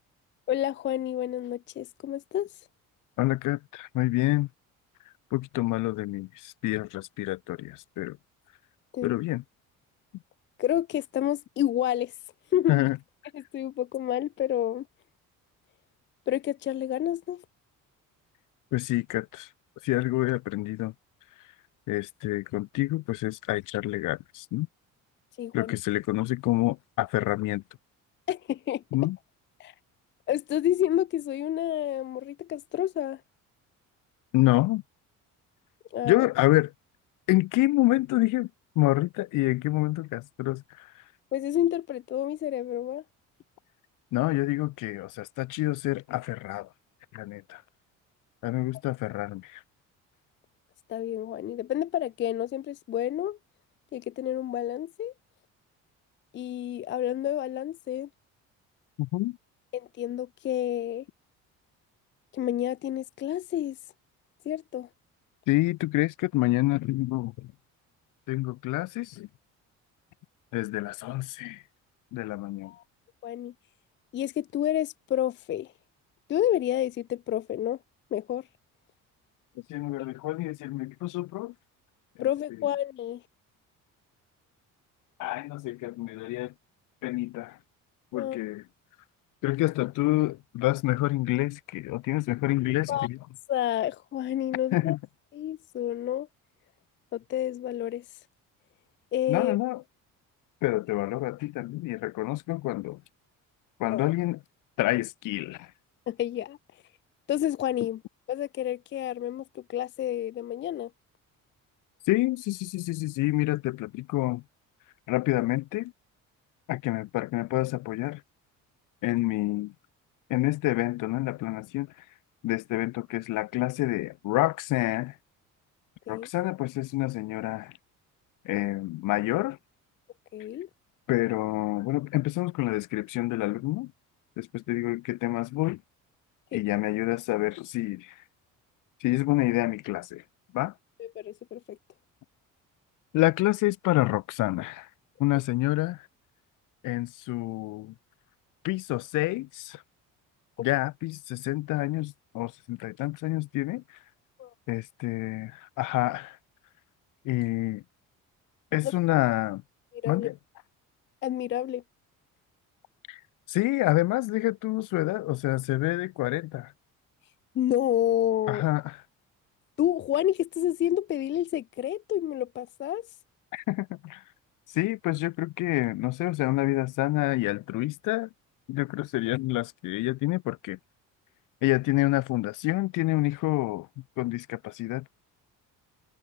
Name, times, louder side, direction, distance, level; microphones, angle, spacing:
voice 1, 0.5-2.5 8.9-9.2 10.6-12.1 12.5-12.8 13.3-14.9 16.3-17.4 25.4-25.7 28.3-29.1 29.6-29.7 30.3-33.2 35.9-36.3 41.3-43.0 50.9-53.4 53.9-55.1 56.3-58.1 59.7-61.0 62.3-63.8 64.5-64.9 72.6-72.8 73.2-73.5 74.1-75.7 76.3-77.8 78.1-78.4 82.2-83.2 88.2-88.4 92.9-93.1 93.5-95.0 95.3-96.3 97.1-98.0 99.1-99.6 103.9-104.0 106.1-106.6 107.3-108.0 108.3-110.9 126.1-126.3 130.3-130.7 136.5-136.6 141.0-141.8 150.6-150.7 154.4-154.5 158.8-158.9 160.0-160.3 161.2-161.8 167.5-168.7 169.8-173.1, left 12 dB, 35° left, 0.5 m, -29 dB
voice 2, 3.2-4.5 5.3-8.2 9.0-9.4 12.7-13.0 18.7-19.5 19.8-20.9 21.9-24.7 25.5-27.6 28.9-29.2 34.3-34.8 36.0-36.7 37.3-38.5 38.7-40.9 44.1-46.7 47.1-47.6 48.4-49.6 59.0-59.4 65.5-67.5 68.3-69.3 70.5-71.6 72.1-72.7 79.7-81.5 82.2-82.3 85.2-86.5 87.0-87.6 88.1-88.6 89.4-93.2 94.7-95.0 99.3-99.8 100.6-103.0 103.8-104.4 104.8-105.7 112.1-114.4 115.1-115.9 116.7-118.2 119.0-119.7 120.3-121.9 122.4-125.1 126.1-127.7 128.4-129.6 131.1-133.9 134.4-135.8 136.5-138.1 139.0-140.2 140.5-140.7 143.1-144.9 145.2-146.0 146.8-147.9 148.6-149.8 150.6-153.8 154.7-156.4 157.2-157.8 158.7-159.6 160.0-160.4 163.1-163.2 163.5-166.7 168.5-169.0 173.5-174.2 174.7-178.3 178.7-180.8 181.6-183.9 184.2-185.1, left 18 dB, 75° left, 1.3 m, -27 dB
cardioid pair, 165°, 32 cm